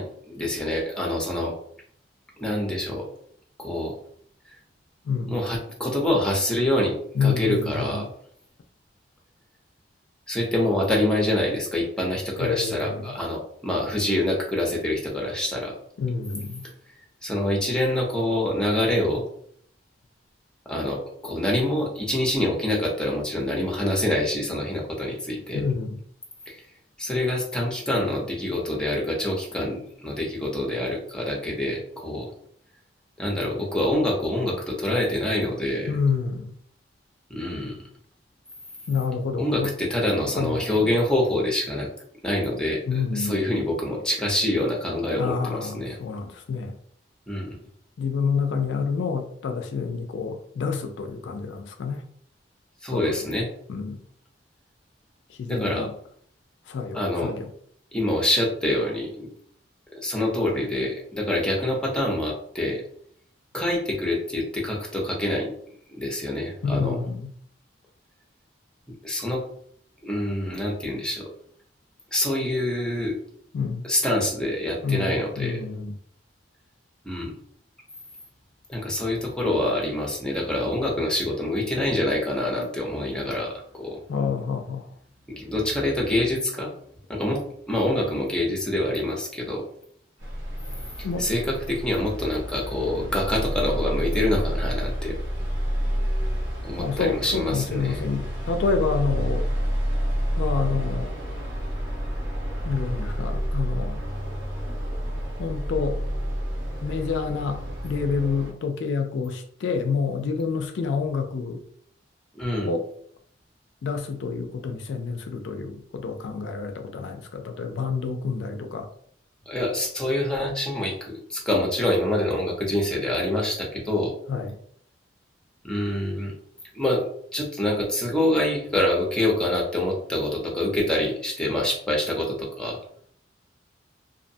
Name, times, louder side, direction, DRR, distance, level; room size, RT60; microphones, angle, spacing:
voice 1, 0.0-1.5 2.4-3.1 3.6-3.9 5.3-8.0 10.3-15.8 17.2-19.2 20.7-25.6 26.5-26.6 27.0-32.3 33.2-35.9 37.3-37.8 39.4-41.9 42.2-46.0 47.3-47.6 52.8-53.5 55.5-55.9 56.9-57.4 57.9-59.3 60.0-62.8 63.5-65.5 65.9-67.0 68.9-69.4 70.0-71.3 72.1-73.2 73.8-75.6 77.0-77.3 78.7-84.0 85.3-86.7 87.1-87.4 87.7-89.6 91.2-95.2 96.6-98.0 112.3-112.7 119.5-124.1 125.6-126.3 126.7-127.1 127.3-132.8, left 1 dB, 5° left, -2 dB, 0.6 m, -26 dB
voice 2, 5.0-5.4 7.1-8.1 12.4-13.1 16.0-16.7 25.5-26.0 35.9-36.6 38.9-39.7 40.4-41.0 42.9-43.4 45.2-46.8 48.0-52.0 52.9-53.2 53.7-54.0 55.3-55.9 56.7-57.5 66.6-67.3 73.5-73.9 74.8-75.9 84.1-84.8 91.0-91.3 96.8-99.4 100.4-101.1 102.6-104.0 105.4-106.0 106.8-111.6 112.6-112.9 113.8-118.9 124.3-124.6, left 5 dB, 70° left, 6 dB, 0.3 m, -28 dB
sound 1, 90.2-108.5, equal, 65° right, 1.1 m, -29 dB
2.6 x 2.1 x 2.6 m, 0.63 s
head